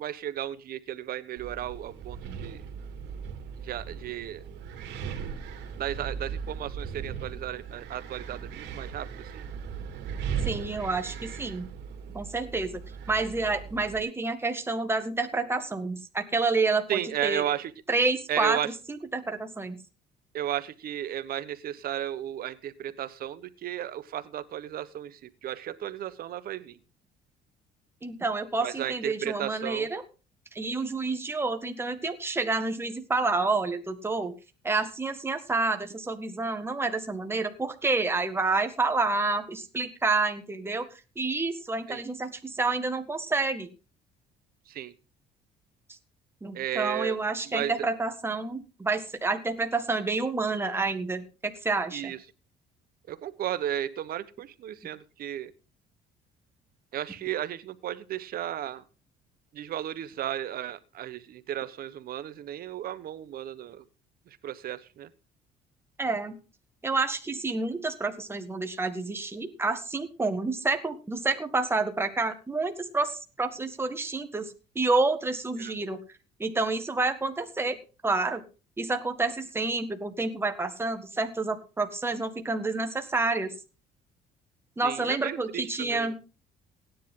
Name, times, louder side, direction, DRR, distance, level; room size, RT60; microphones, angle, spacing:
voice 1, 0.0-2.6 3.6-4.4 5.8-9.5 16.9-17.7 18.3-18.7 20.3-26.8 28.6-29.9 41.9-42.0 44.7-44.9 46.5-47.2 47.4-47.7 51.9-52.2 53.1-55.5 56.9-58.8 59.5-63.8 64.3-65.1 75.6-75.7 84.8-86.1, right 11 dB, 60° right, 13 dB, 1.2 m, -34 dB
Wind, 1.4-14.0, right 7 dB, 85° right, 2.7 m, -38 dB
voice 2, 10.5-11.7 12.1-12.8 13.1-17.4 17.9-19.8 28.0-30.0 30.6-34.3 34.6-40.9 41.2-43.7 46.4-52.1 66.0-66.4 66.8-76.0 76.4-78.4 78.8-83.6 84.8-86.1, right 3 dB, 15° right, 6 dB, 1.8 m, -29 dB
17.0 x 10.5 x 3.8 m, 0.33 s
cardioid pair, 110°, 17 cm